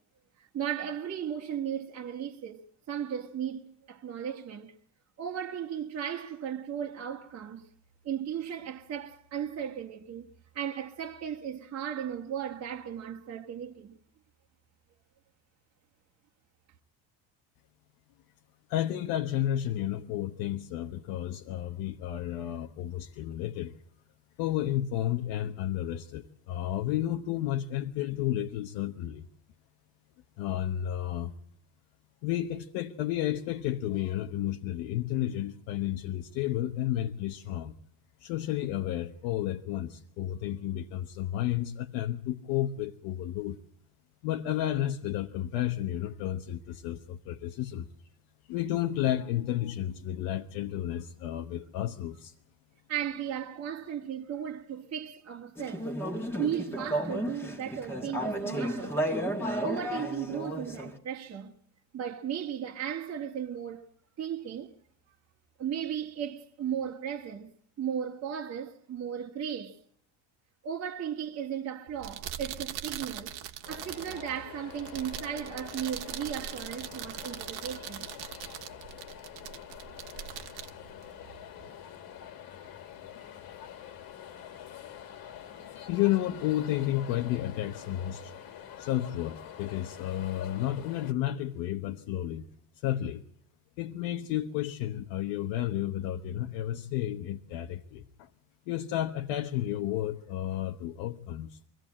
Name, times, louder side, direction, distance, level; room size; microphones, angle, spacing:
voice 1, 0.4-4.7 5.2-7.7 8.0-14.0 52.9-55.9 56.4-59.1 59.6-61.5 61.9-63.9 64.2-64.7 65.6-67.5 67.8-69.8 70.6-73.4 73.7-78.1, right 9 dB, 35° right, 1.5 m, -36 dB
voice 2, 18.7-23.8 24.4-29.3 30.4-31.3 32.2-37.7 38.2-43.6 44.2-47.9 48.5-52.3 83.1-83.3 83.6-83.7 85.9-88.3 88.8-92.4 92.8-93.2 93.8-98.3 98.7-101.6, left 12 dB, 85° left, 1.2 m, -32 dB
Conversation / Chatter, 55.6-60.9, right 1 dB, 5° left, 1.8 m, -33 dB
sound 1, 71.9-81.7, right 11 dB, 75° right, 1.5 m, -42 dB
Crowded inner space, 73.7-91.1, left 10 dB, 55° left, 2.0 m, -46 dB
23.5 x 15.5 x 8.7 m
cardioid pair, 135°, 42 cm